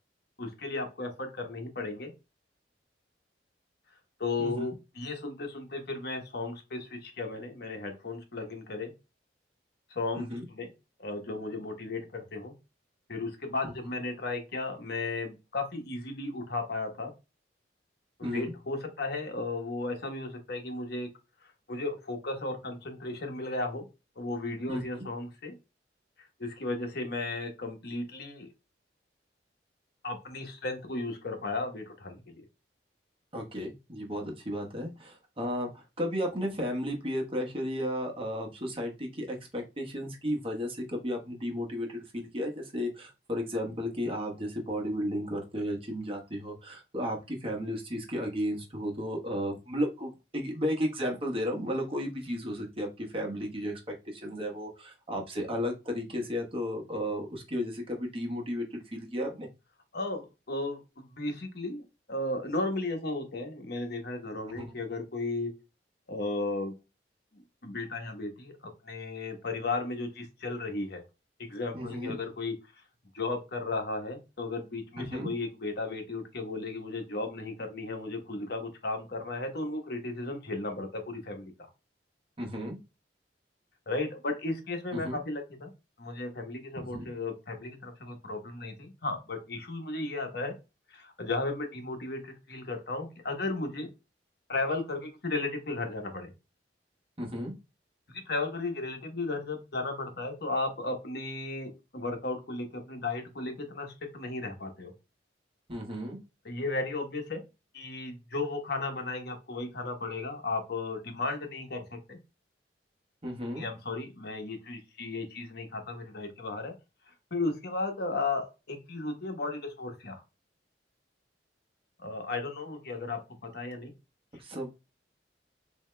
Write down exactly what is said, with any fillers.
उसके लिए आपको एफर्ट करने ही पड़ेंगे। तो हुँ, हुँ। ये सुनते-सुनते फिर मैं सॉन्ग्स पे स्विच किया मैंने, मैंने हेडफ़ोन्स प्लग इन करे, हुँ, सॉन्ग्स हुँ। सुने अ, जो मुझे मोटिवेट करते हों। फिर उसके बाद जब मैंने ट्राई किया, मैं काफ़ी ईज़िली उठा पाया था हुँ, हुँ। वेट। हो सकता है अ, वो ऐसा भी हो सकता है कि मुझे एक मुझे फ़ोकस और कंसंट्रेशन मिल गया हो, वो हुँ, वीडियोज़ या हुँ। सॉन्ग से, जिसकी वज़ह से मैं कंप्लीटली अपनी स्ट्रेंथ को यूज़ कर पाया वेट उठाने के लिए। ओके, जी बहुत अच्छी बात है। अ, कभी आपने फैमिली पीयर प्रेशर या अ, सोसाइटी की एक्सपेक्टेशंस की वजह से कभी आपने डिमोटिवेटेड फील किया है? जैसे फॉर एग्ज़ाम्पल कि आप जैसे बॉडी बिल्डिंग करते हो या जिम जाते हो, तो आपकी फैमिली उस चीज़ के अगेंस्ट हो तो अ, मतलब उ एक मैं एक एग्ज़ाम्पल दे रहा हूँ, मतलब कोई भी चीज़ हो सकती है, आपकी फैमिली की जो एक्सपेक्टेशंस है वो आपसे अलग तरीके से है तो अ, उसकी वजह से कभी डिमोटिवेटेड फील किया आपने? अ अ, बेसिकली अ, नॉर्मली ऐसा होता है, मैंने देखा है घरों हुँ, में हुँ। कि अगर कोई अ, बेटा या बेटी अपने परिवार में जो चीज़ चल रही है, हुँ, एग्ज़ाम्पल कि हुँ। अगर कोई जॉब कर रहा है, तो अगर बीच में हुँ, से हुँ। कोई एक बेटा-बेटी उठ के बोले कि मुझे जॉब नहीं करनी है, मुझे खुद का कुछ काम करना है, तो उनको क्रिटिसिज़्म झेलना पड़ता है पूरी फैमिली का, हुँ, हुँ। राइट? बट इस केस में हुँ, मैं हुँ। काफ़ी लकी था। मुझे फैमिली की हुँ, सपोर्ट हुँ। से अ, फैमिली की तरफ से कोई प्रॉब्लम नहीं थी। हाँ, बट इश्यू मुझे ये आता है, जहाँ पे मैं डिमोटिवेटेड फ़ील करता हूँ कि अगर मुझे ट्रैवल करके किसी रिलेटिव के घर जाना पड़े। हुँ, हुँ। क्योंकि ट्रैवल करके रिलेटिव के घर जब जाना पड़ता है, तो आप अपने वर्कआउट को लेके, अपनी डाइट को लेके इतना स्ट्रिक्ट नहीं रह पाते हो। हुँ, हुँ। तो ये वेरी ऑब्वियस है कि जो वो खाना बनाएँगे आपको वही खाना पड़ेगा। आप डिमांड नहीं कर सकते हुँ, कि हुँ। आई एम सॉरी मैं ये चीज़ ये चीज़ नहीं खाता, मेरी डाइट के बाहर है। फिर उसके बाद अ, एक चीज़ होती है body dysmorphia. A, I don't know कि अगर आपको पता है या नहीं? सब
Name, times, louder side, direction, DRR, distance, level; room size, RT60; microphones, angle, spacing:
voice 1, 0.4-2.1 4.2-8.9 9.9-10.7 11.0-12.5 13.1-17.1 18.2-21.1 21.7-23.9 24.2-25.5 26.2-28.5 30.0-32.4 59.9-65.5 66.1-66.7 67.3-71.0 71.4-72.5 73.1-81.7 83.9-85.7 86.0-90.5 90.9-93.9 94.5-96.3 98.1-104.9 106.4-107.4 107.7-112.2 113.6-116.7 117.3-120.2 122.0-123.9, left 2 dB, 60° left, 3 dB, 1.1 m, -35 dB
voice 2, 4.4-4.7 10.2-10.5 18.2-18.5 24.7-25.1 33.3-59.5 64.5-64.8 71.7-72.2 75.0-75.3 82.4-82.8 84.9-85.2 86.9-87.1 97.2-97.5 105.7-106.2 113.2-113.7 124.4-124.7, equal, 30° right, 1 dB, 1.1 m, -34 dB
6.9 x 2.8 x 2.2 m, 0.27 s
head